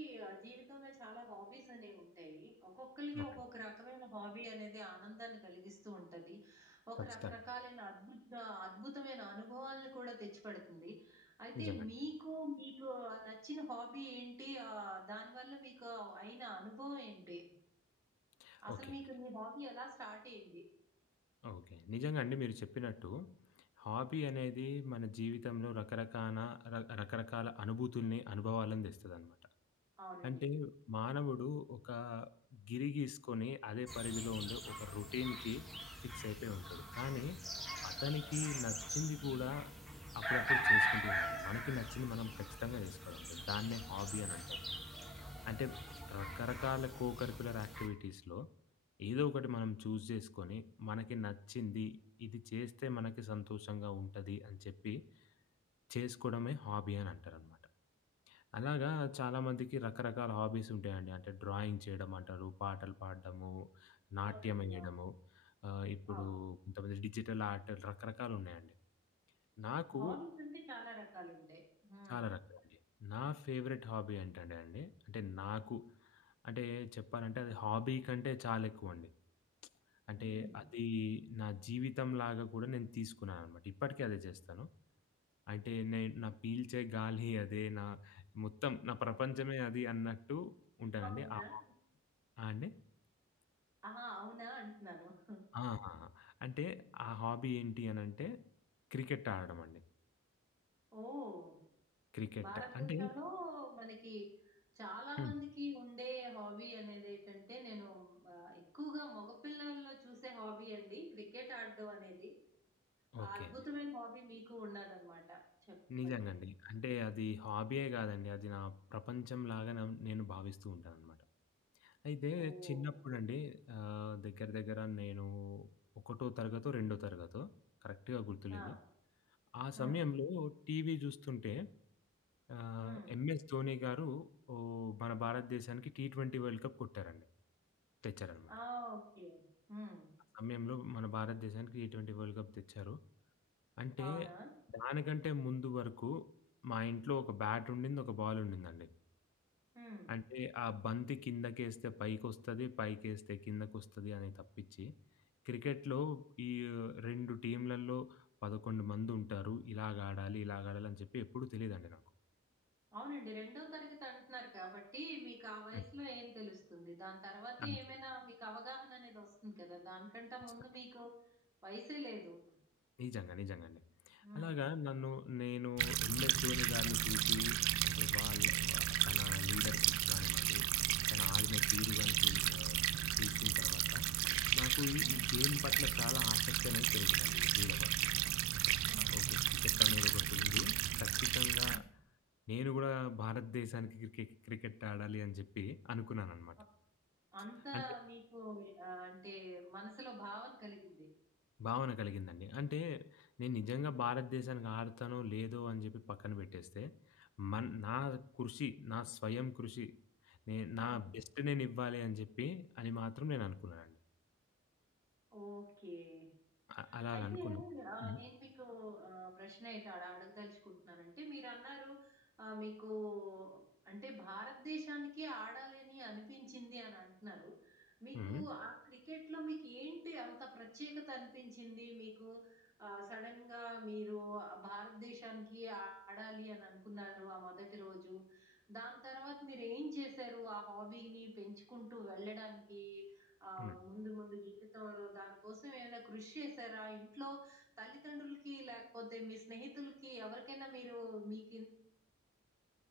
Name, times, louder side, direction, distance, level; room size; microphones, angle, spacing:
voice 1, 0.0-17.4 18.6-20.7 30.0-30.5 64.2-64.9 66.1-66.3 69.9-72.2 80.2-80.6 89.1-89.2 91.0-91.5 93.8-95.4 100.9-101.5 102.4-104.3 104.7-112.3 113.2-116.4 122.4-122.9 128.5-128.7 129.7-130.0 132.8-133.2 138.5-139.4 139.7-140.1 144.0-144.5 149.7-150.1 162.9-171.1 171.6-172.4 174.2-174.6 185.0-185.2 188.9-189.2 191.7-191.9 197.3-201.1 210.8-211.0 215.3-216.3 216.9-251.6, equal, 15° right, 2.2 m, -48 dB
voice 2, 7.0-7.3 11.6-11.9 18.4-19.0 21.4-23.5 23.8-29.3 30.2-35.7 36.0-37.4 37.8-39.7 40.1-44.6 45.5-45.8 46.1-48.5 49.0-55.1 55.9-57.6 58.3-68.7 69.6-70.2 72.1-79.1 80.1-84.7 85.5-91.6 92.4-92.8 95.5-98.5 98.9-99.8 102.1-103.2 105.2-105.3 113.1-113.5 115.9-121.2 121.8-125.7 126.1-127.5 127.8-128.8 129.5-131.8 132.5-137.3 138.0-138.5 140.3-143.0 143.8-144.3 144.7-146.3 146.6-148.9 150.1-154.9 155.5-162.0 165.7-165.8 167.6-167.8 173.0-180.7 181.1-182.8 183.1-184.1 184.5-187.9 189.1-191.9 192.5-196.6 197.7-197.8 201.6-210.0 210.3-214.0 216.7-217.6 218.0-218.2 228.1-228.5 243.6-243.8, left 7 dB, 90° left, 0.3 m, -41 dB
amb - outdoor rooster birds, 33.9-47.9, equal, ahead, 0.7 m, -41 dB
sound 1, 175.8-191.8, right 13 dB, 85° right, 0.3 m, -34 dB
15.5 x 9.1 x 2.5 m
head